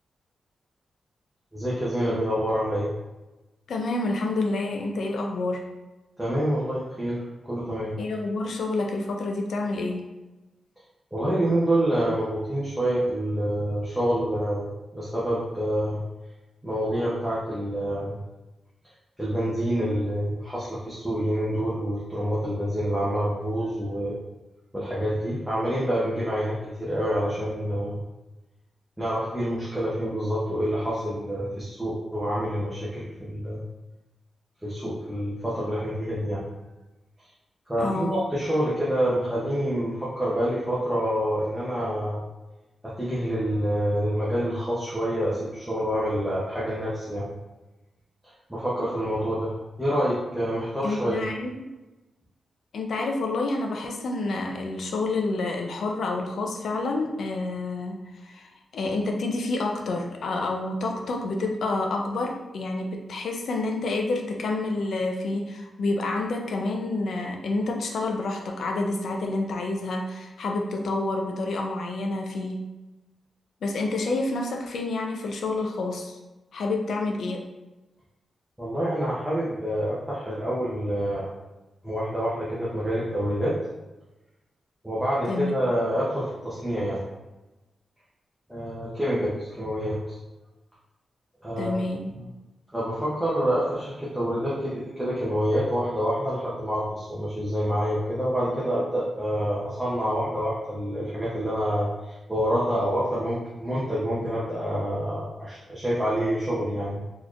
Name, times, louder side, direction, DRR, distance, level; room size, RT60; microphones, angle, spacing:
voice 1, 1.5-2.9 6.2-8.0 11.1-16.0 16.6-18.2 19.2-24.1 24.7-28.0 29.0-33.6 34.6-36.5 37.7-42.2 43.0-47.3 48.5-49.5 49.8-51.2 78.6-81.3 81.8-83.5 84.8-87.0 88.5-90.2 91.4-91.8 92.7-107.0, equal, 5° right, -9 dB, 0.7 m, -27 dB
voice 2, 3.7-5.6 8.0-10.0 37.8-38.2 50.8-51.7 52.7-72.6 73.6-76.2 76.5-77.4 85.3-85.6 91.6-92.1, left 2 dB, 70° left, 2 dB, 0.5 m, -28 dB
4.0 x 3.0 x 2.4 m, 1.1 s
wide cardioid pair, 160°, 0 cm